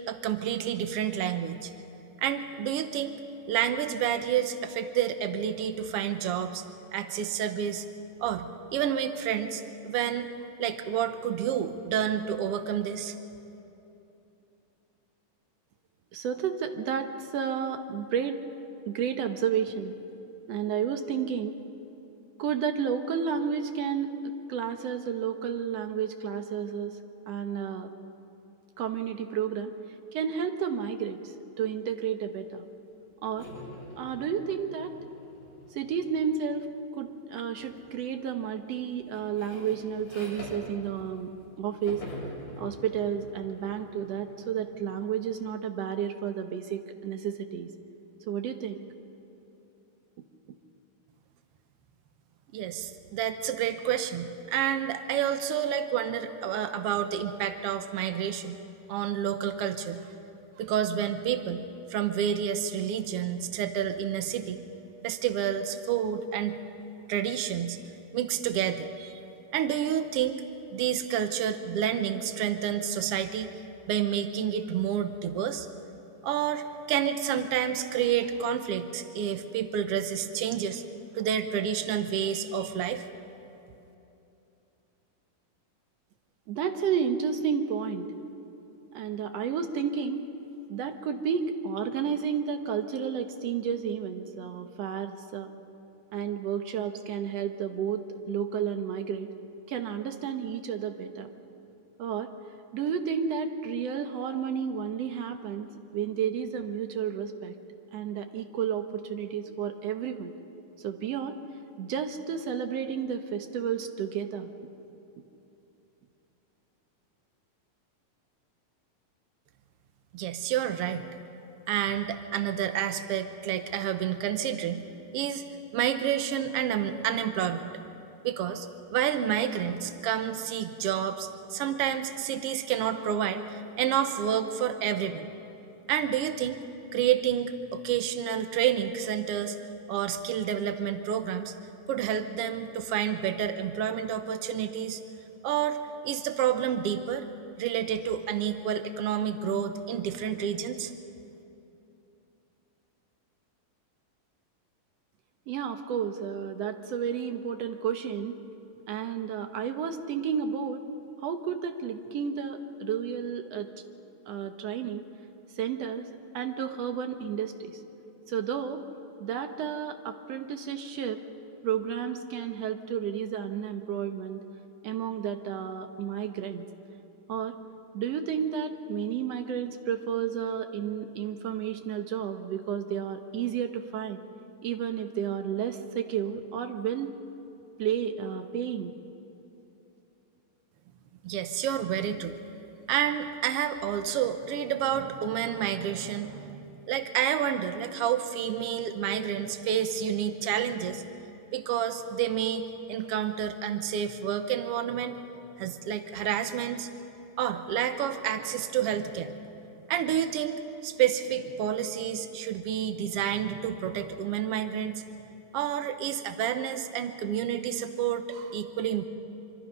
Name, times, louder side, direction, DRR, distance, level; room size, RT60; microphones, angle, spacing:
voice 1, 0.1-1.7 2.2-3.2 3.5-6.6 6.9-7.8 8.2-10.3 10.6-13.2 52.5-58.5 58.9-60.1 60.6-61.6 61.9-64.6 65.0-66.6 67.1-67.8 68.1-69.2 69.5-70.4 70.7-73.5 73.9-75.7 76.2-80.8 81.1-83.0 120.1-121.0 121.7-124.8 125.1-125.4 125.7-127.8 128.2-135.3 135.9-136.6 136.9-139.6 139.9-141.5 141.9-145.0 145.4-145.8 146.0-147.3 147.6-150.9 191.2-192.4 192.9-201.0 201.5-205.1 205.6-206.9 207.4-209.3 209.9-214.9 215.5-219.0, right 9 dB, 85° right, 8 dB, 1.3 m, -29 dB
voice 2, 16.1-18.4 18.9-20.0 20.5-21.5 22.4-27.0 27.3-27.9 28.8-29.7 30.1-32.7 33.2-33.5 34.0-34.9 35.7-36.7 36.9-41.3 41.6-42.0 42.6-47.7 48.3-48.8 86.5-88.1 88.9-90.3 90.7-95.5 96.1-99.3 99.7-101.3 102.0-102.3 102.7-107.5 107.9-110.3 110.8-111.4 111.8-114.5 155.5-158.4 158.9-160.8 161.2-163.7 164.3-165.0 165.6-166.1 166.3-167.8 168.3-168.8 169.2-171.2 171.6-174.4 174.8-176.7 177.3-177.6 177.9-184.2 184.6-187.1 187.8-188.9, right 8 dB, 65° right, 7 dB, 1.8 m, -31 dB
sound 1, 33.4-36.7 37.6-37.9 38.3-41.5 41.8-45.4, left 1 dB, 60° left, 7.6 m, -46 dB
25.0 x 25.0 x 5.5 m, 2.9 s
omnidirectional pair, 3.9 m